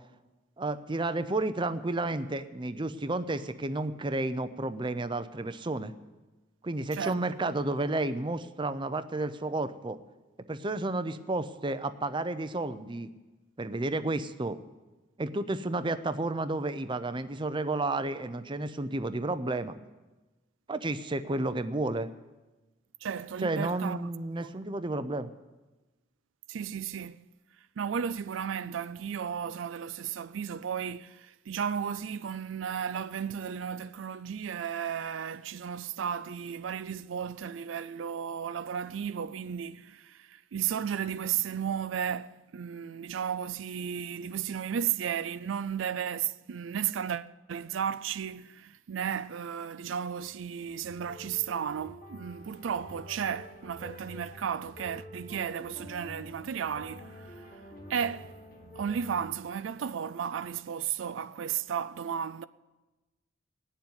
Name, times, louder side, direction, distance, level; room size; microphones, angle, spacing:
voice 1, 0.6-5.9 6.6-10.0 10.5-13.1 13.6-14.6 15.2-19.8 20.7-22.1 23.4-25.3, right 2 dB, 25° right, 0.6 m, -31 dB
voice 2, 23.0-24.1 24.4-24.5 26.5-27.2 27.8-57.5 57.9-62.4, right 8 dB, 90° right, 0.4 m, -34 dB
sound 1, 50.2-59.3, left 1 dB, 45° left, 1.9 m, -48 dB
16.5 x 7.1 x 9.5 m
head